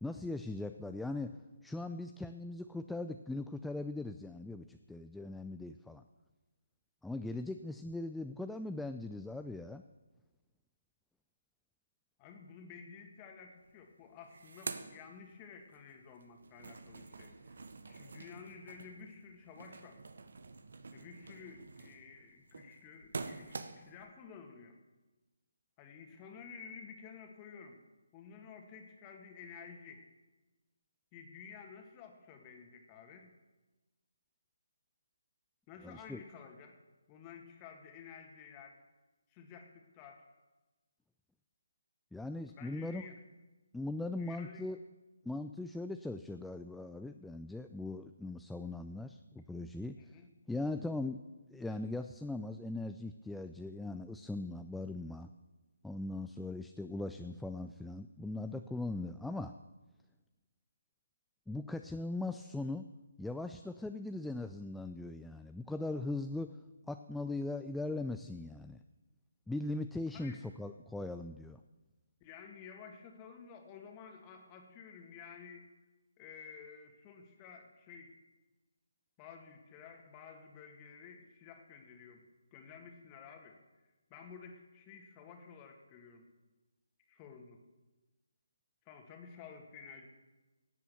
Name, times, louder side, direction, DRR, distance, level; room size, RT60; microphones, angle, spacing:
voice 1, 0.0-6.0 7.0-9.8 35.8-36.2 42.1-43.0 43.7-44.8 45.3-50.0 50.5-51.2 51.5-55.3 55.8-59.5 61.5-62.9 63.2-66.6 66.9-68.8 69.5-71.6, left 2 dB, ahead, 7 dB, 0.4 m, -40 dB
voice 2, 12.2-20.0 20.9-24.8 25.8-27.8 28.1-30.1 31.1-33.3 35.7-36.8 37.1-38.8 39.3-40.3 42.5-43.1 44.2-44.8 50.0-50.3 70.1-70.7 72.2-75.6 76.2-78.2 79.2-82.2 82.5-83.6 84.1-86.3 87.1-87.6 88.9-90.1, left 6 dB, 20° left, 3 dB, 2.0 m, -52 dB
sound 1, 13.6-13.7 14.0-15.8 16.1-24.0, right 4 dB, 65° right, 1.1 m, -47 dB
17.0 x 8.3 x 7.0 m, 1.2 s
figure-of-eight pair, 150°, 0 cm